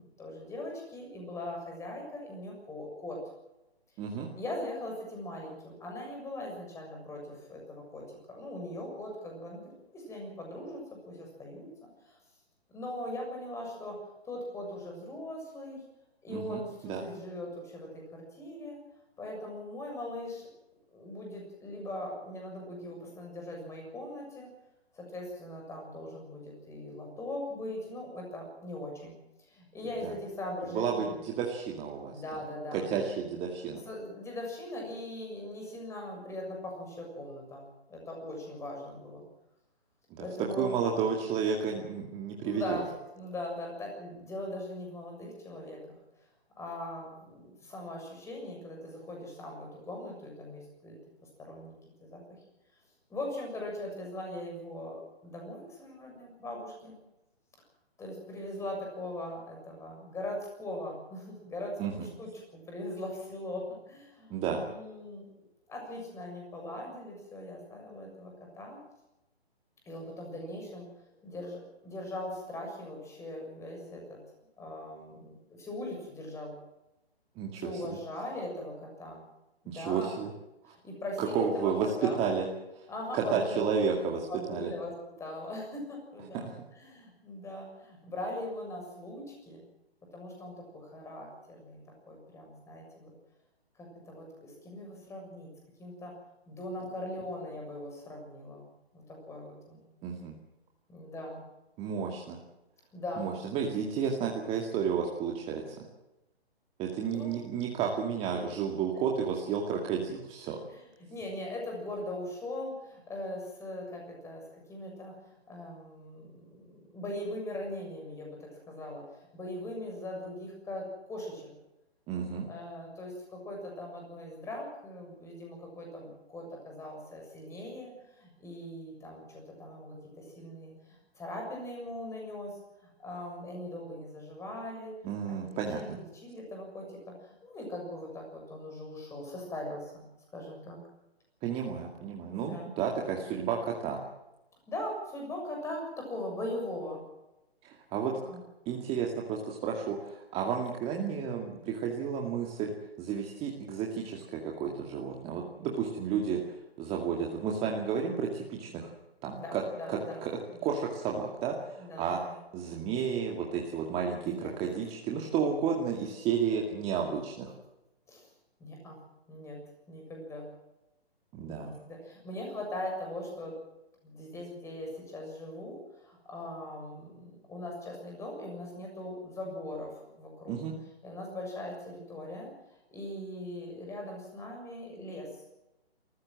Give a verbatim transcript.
тоже девочки, и была хозяйка, и у нее кот. Мгм. Я заехала с этим маленьким. Она не была изначально против этого котика. Ну, у нее кот, как бы, она говорит, если они подружатся, пусть остаются. Но я поняла, что тот кот уже взрослый, и он Мгм. всю Да. жизнь живет вообще в этой квартире, поэтому мой малыш будет либо мне надо будет его постоянно держать в моей комнате, соответственно, там должен будет и лоток быть, ну, это не очень. И я из Да. этих Была бы соображений дедовщина у вас там, Да-да-да. котячья дедовщина. С дедовщина и не сильно приятно пахнущая комната. Это очень важно было. Да, в такую Поэтому молодого человека н не приведешь. Да, да-да, та дело даже не в молодых человеках, а в самоощущении, когда ты заходишь сам в эту комнату, и там есть какие-то посторонние какие-то запахи. В общем, короче, отвезла я его домой к своим родным, к бабушке. То есть привезла такого этого городского, городскую Мгм. штучку привезла в село. Да. М, отлично они поладили, всё, я оставила этого кота. И он потом в дальнейшем держ держал в страхе вообще весь этот, ам, всю улицу держал. Все Ничего себе. уважали этого кота. Ничего себе. Да. И просили Какого вы этого кота воспитали Ага, кота-человека бабуля воспитали. бабуля воспитала. Да. Да. Брали его на случки, потому что он такой характерный, такой прям, знаете, вот как это вот, с кем его сравнить? С каким-то Доном Корлеоне я бы его сравнила. Вот такой вот он. Мгм. Да. Мощно. Да. Мощно. Смотрите, интересная какая история у вас получается. Это не не Ну не как у меня: жил-был кот, его съел крокодил. Всё. Не не, этот гордо ушел, э, с как это, с какими-то, эм, боевыми ранениями, я бы так сказала. Боевыми за других ко кошечек. Мгм. Э, то есть в какой-то там одной из драк, э, видимо, какой-то кот оказался сильнее, и там чё-то там ему какие-то сильные царапины ему нанес. Ам, и они долго не заживали. М, Они понятно. лечили, лечили этого котика. Ну и как бы вот так вот он уже ушел, состарился, скажем так. Понимаю, понимаю. Ну Да. да, такая судьба кота. Да, судьба кота такого боевого. А вот М. интересно просто спрошу, а вам никогда не приходила мысль завести экзотическое какое-то животное? Вот, допустим, люди заводят вот мы с вами говорим про типичных там Да, кот да, кот да. ко кошек, собак, да? Да. А змеи, вот эти вот маленькие крокодильчики, ну, что угодно из серии необычных. Не-а, нет, никогда. Да. Никогда. Мне хватает того, что здесь, где я сейчас живу, ам, у нас частный дом, и у нас нету заборов вокруг. Мгм. И у нас большая территория, и рядом с нами лес.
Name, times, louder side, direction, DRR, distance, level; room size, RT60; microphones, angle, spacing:
voice 1, 0.0-3.2 4.4-8.0 8.3-12.2 12.7-14.0 14.2-15.8 16.2-18.8 19.2-20.5 20.9-24.5 24.9-29.2 29.5-31.1 32.1-32.9 33.7-39.2 40.2-40.8 42.4-42.9 43.2-45.8 46.6-51.0 51.4-51.8 52.0-52.2 53.1-57.0 58.0-65.3 65.7-68.8 69.9-70.9 71.2-74.2 74.6-76.6 77.5-79.2 79.6-80.2 80.7-81.7 82.0-82.2 82.9-83.6 84.3-89.6 90.1-91.3 91.6-93.1 93.8-95.5 95.8-96.1 96.5-98.7 98.9-99.9 100.9-101.4 102.9-103.3 107.0-107.5 110.7-110.8 111.1-119.0 119.3-121.5 122.5-132.5 132.8-134.9 135.3-140.1 140.3-140.8 142.3-142.8 144.7-145.8 146.1-147.0 148.2-148.4 159.3-160.7 161.8-162.4 164.2-164.5 168.1-168.3 168.6-169.0 169.3-169.6 169.9-170.5 171.4-173.5 174.0-180.6 181.0-182.5 182.9-185.4, left 1 dB, 10° left, 1 dB, 6.9 m, -40 dB
voice 2, 4.0-4.3 16.3-17.1 30.0-30.1 30.7-32.2 32.7-33.8 40.6-42.8 61.8-62.1 64.3-64.6 77.4-78.0 79.7-80.3 80.6-80.7 81.2-81.9 82.2-82.5 83.1-84.7 86.4-86.5 100.0-100.3 101.8-102.4 103.2-105.8 106.8-110.6 122.1-122.5 135.0-136.0 141.4-144.0 147.6-148.1 148.7-156.4 156.8-158.9 159.2-159.6 159.9-160.3 160.6-162.2 162.5-167.5 171.3-171.7 180.5-180.7, right 6 dB, 20° right, 0 dB, 2.2 m, -32 dB
26.5 x 15.5 x 7.6 m, 0.94 s
figure-of-eight pair, 145°, 32 cm